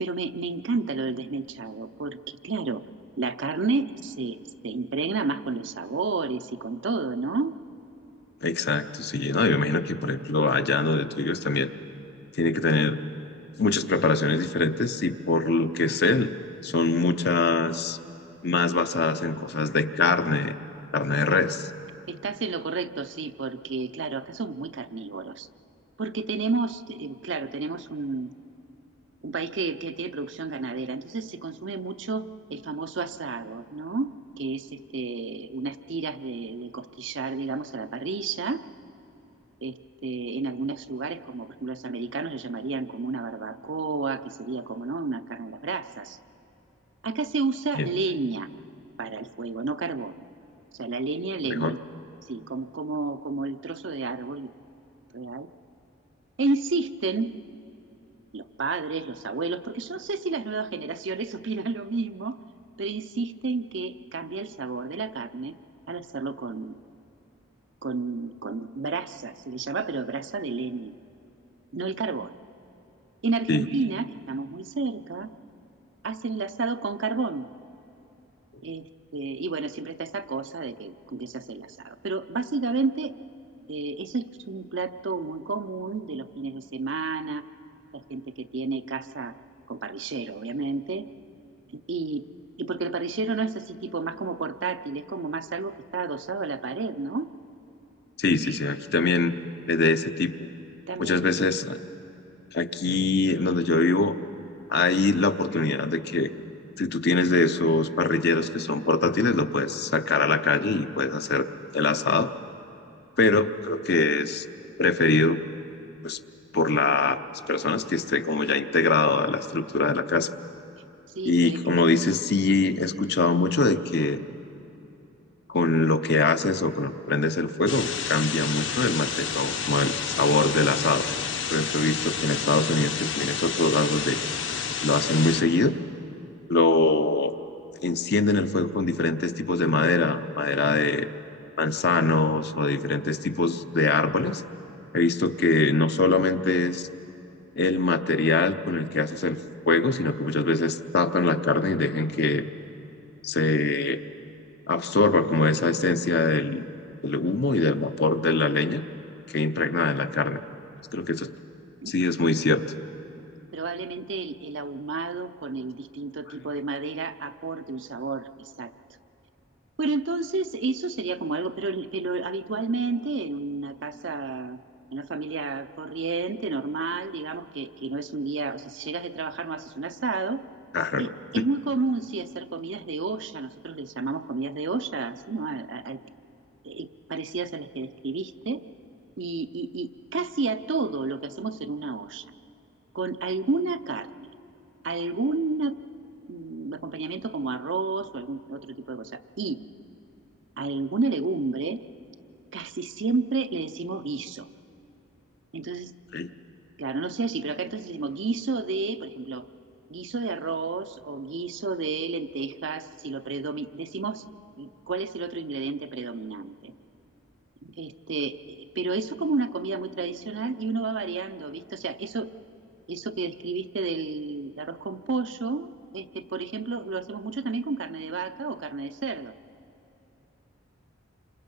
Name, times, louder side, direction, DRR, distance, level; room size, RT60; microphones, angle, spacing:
voice 1, 0.0-2.2 2.4-2.8 3.2-4.4 4.6-7.5 22.1-25.5 26.0-28.3 29.2-34.1 34.4-38.6 39.6-46.2 47.0-48.5 49.0-50.2 50.8-51.8 52.3-54.5 55.1-55.5 56.4-57.3 58.3-62.4 62.8-65.6 65.9-66.8 67.8-70.9 71.7-72.4 73.2-75.3 76.0-77.5 78.6-78.9 79.1-83.1 83.7-87.4 87.9-89.4 89.7-91.1 91.7-92.2 92.6-97.3 98.4-98.6 100.9-101.3 121.2-121.6 161.8-162.1 163.5-168.7 169.8-174.6 174.9-180.4 181.0-186.0 186.6-188.6 189.2-192.3 192.9-194.3 194.8-195.7 196.3-199.6 200.6-201.8 202.5-204.5 205.5-205.9 206.8-209.5 209.9-214.2 214.6-216.7 217.6-222.3 222.9-225.7 225.9-229.3, right 3 dB, 65° right, 11 dB, 0.6 m, -31 dB
voice 2, 8.4-11.7 12.4-13.0 13.6-16.3 16.6-18.0 18.4-20.5 20.9-21.7 47.7-47.9 51.5-51.7 73.5-73.6 98.2-99.3 99.7-100.5 101.0-101.8 102.5-104.1 104.7-106.3 106.8-111.5 111.7-112.3 113.2-114.4 114.8-115.4 116.0-116.2 116.5-117.2 117.5-120.3 121.2-124.2 125.5-131.0 131.5-134.2 134.8-135.7 136.5-137.3 137.8-141.1 141.6-144.4 144.9-146.9 147.6-149.4 149.7-152.5 153.2-154.0 154.7-156.7 157.0-158.8 159.3-160.4 160.9-161.3 161.9-162.6 180.7-181.1 181.4-181.5 206.1-206.3, left 3 dB, 55° left, 10 dB, 0.7 m, -23 dB
sound 1, 127.7-135.4, left 7 dB, 70° left, 1.2 m, -30 dB
28.0 x 26.0 x 5.5 m, 3.0 s
head